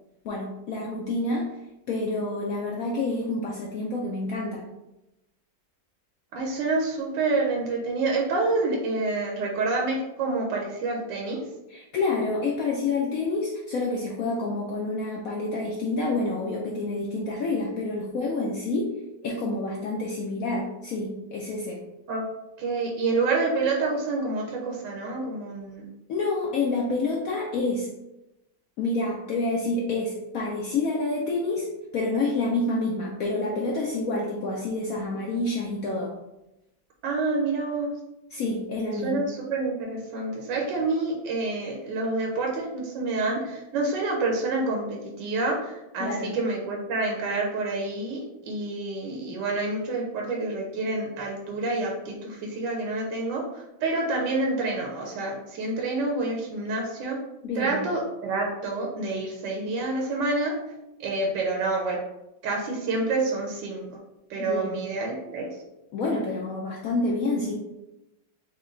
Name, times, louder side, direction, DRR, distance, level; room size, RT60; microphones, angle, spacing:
voice 1, 0.2-1.6 1.9-4.6 11.7-18.9 19.2-21.8 26.1-27.9 28.8-31.7 31.9-36.1 38.3-39.2 46.0-46.3 57.4-57.8 64.4-64.8 65.9-67.5, left 2 dB, 70° left, -2 dB, 0.8 m, -28 dB
voice 2, 6.3-11.4 22.1-22.2 22.6-25.9 37.0-37.9 39.0-57.2 57.6-60.6 61.0-62.0 62.4-63.9 64.3-65.5, right 3 dB, 85° right, -1 dB, 1.4 m, -28 dB
5.0 x 2.2 x 3.7 m, 0.93 s
omnidirectional pair, 1.9 m